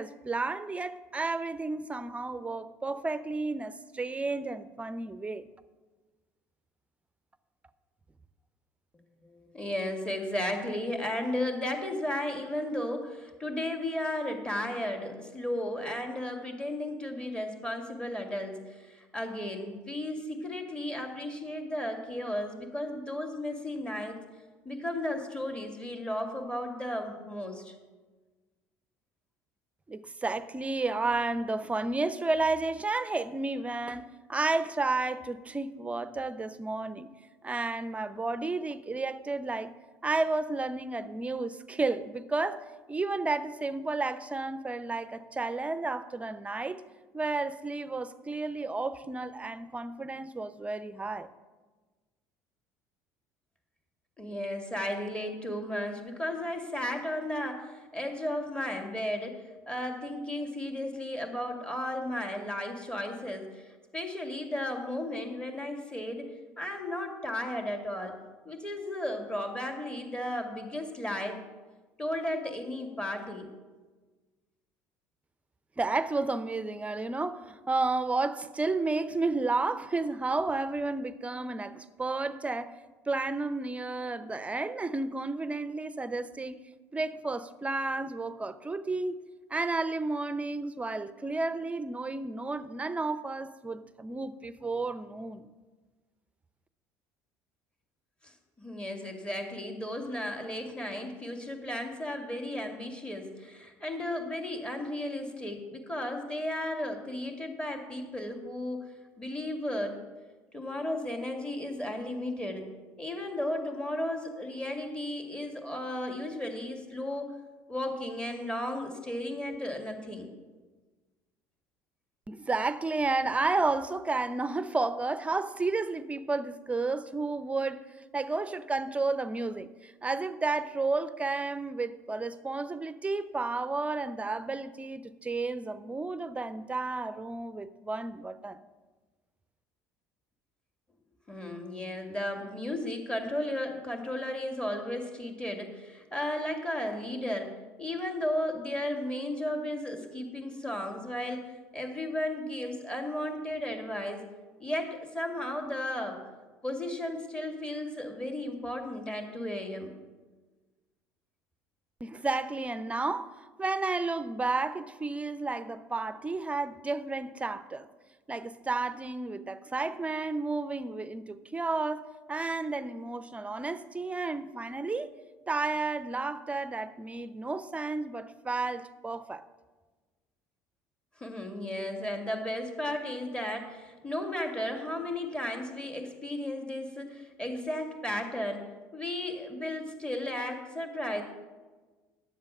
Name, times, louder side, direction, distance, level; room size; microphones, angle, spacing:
voice 1, 0.0-5.5 29.9-37.1 37.4-39.7 40.0-46.8 47.1-51.3 75.8-82.8 83.1-86.6 86.9-89.2 89.5-95.5 122.3-127.9 128.1-138.6 162.0-163.3 163.6-167.9 168.3-175.1 175.5-179.5, right 3 dB, 15° right, 0.7 m, -32 dB
voice 2, 9.2-24.2 24.6-27.7 54.2-66.3 66.6-68.2 68.5-71.4 72.0-73.5 98.2-108.8 109.2-110.0 110.5-112.7 113.0-117.3 117.7-120.3 141.3-154.2 154.6-156.2 156.6-159.9 181.2-188.6 188.9-191.2, left 1 dB, 10° left, 2.1 m, -34 dB
11.0 x 7.4 x 6.2 m
hypercardioid pair, 75°, 8 cm